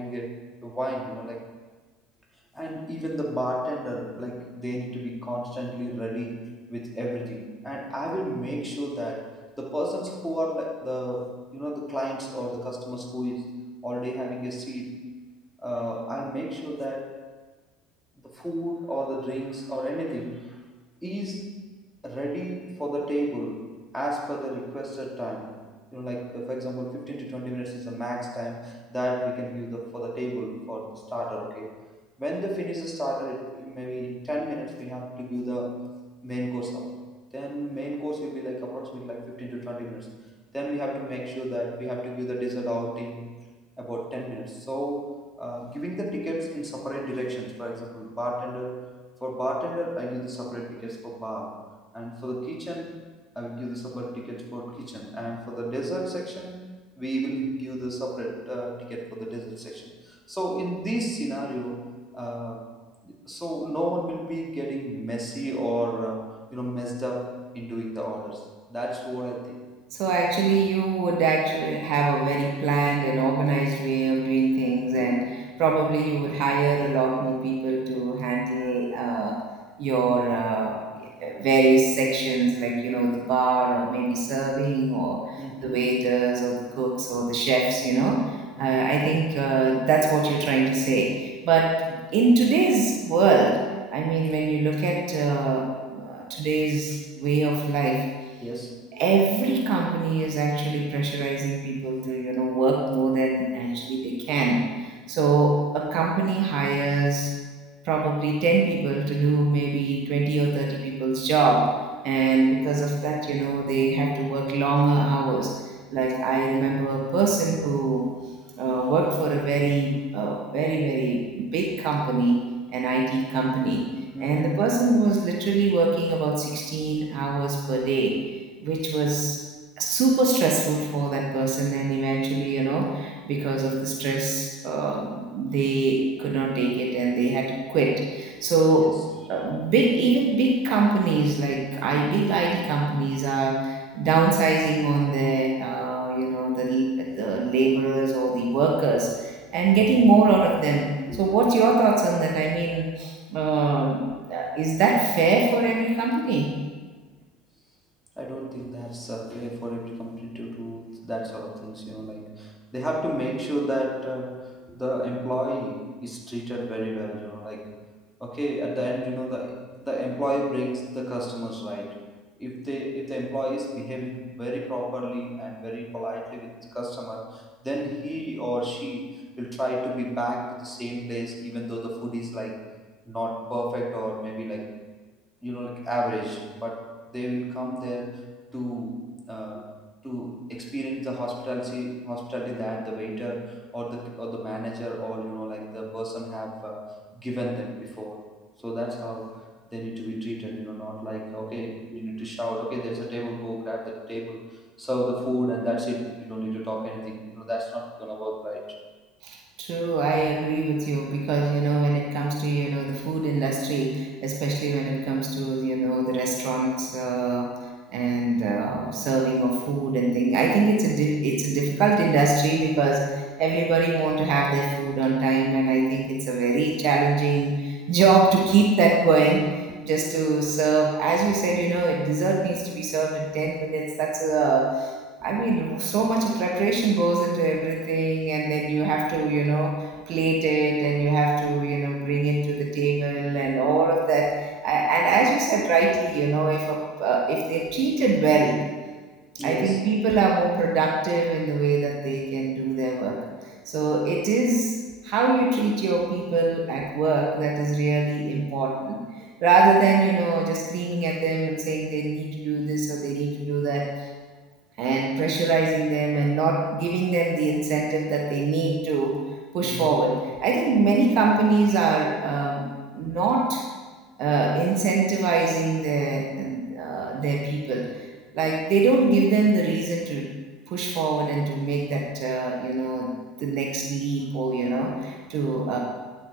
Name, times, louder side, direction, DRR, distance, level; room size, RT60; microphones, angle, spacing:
voice 1, 0.0-1.4 2.5-9.3 9.6-13.5 13.8-15.0 15.6-17.2 18.2-20.6 21.0-21.6 22.0-25.5 25.9-31.7 32.2-35.8 36.2-36.9 37.3-40.1 40.5-43.2 43.8-48.9 49.2-51.6 51.9-53.0 53.4-56.6 57.0-61.9 62.1-62.7 63.0-69.6 85.4-85.9 88.5-88.9 94.2-94.4 98.4-98.8 124.1-124.7 138.8-139.1 149.8-150.1 151.1-151.2 158.2-167.8 168.2-172.0 172.4-182.6 183.1-184.7 185.4-188.2 188.5-189.7 190.0-198.2 198.6-199.4 199.7-208.8 230.0-230.1 249.4-250.0 269.6-270.1, equal, ahead, -2 dB, 2.6 m, -32 dB
voice 2, 69.9-79.4 79.8-93.6 93.9-98.0 98.9-107.3 107.8-111.7 112.0-115.5 115.9-118.1 118.6-122.4 122.7-123.9 124.2-128.1 128.6-129.4 129.8-138.9 139.3-150.9 151.2-156.5 209.2-217.5 217.9-234.9 235.2-248.6 249.4-253.2 253.7-254.8 255.0-259.0 259.4-264.1 264.8-269.2 269.5-270.1 270.4-272.7 272.9-273.6 274.2-278.1 278.3-280.2 280.7-283.1 283.4-285.8, right 4 dB, 60° right, 2 dB, 1.3 m, -23 dB
11.5 x 7.1 x 3.9 m, 1.3 s
hypercardioid pair, 75°, 0 cm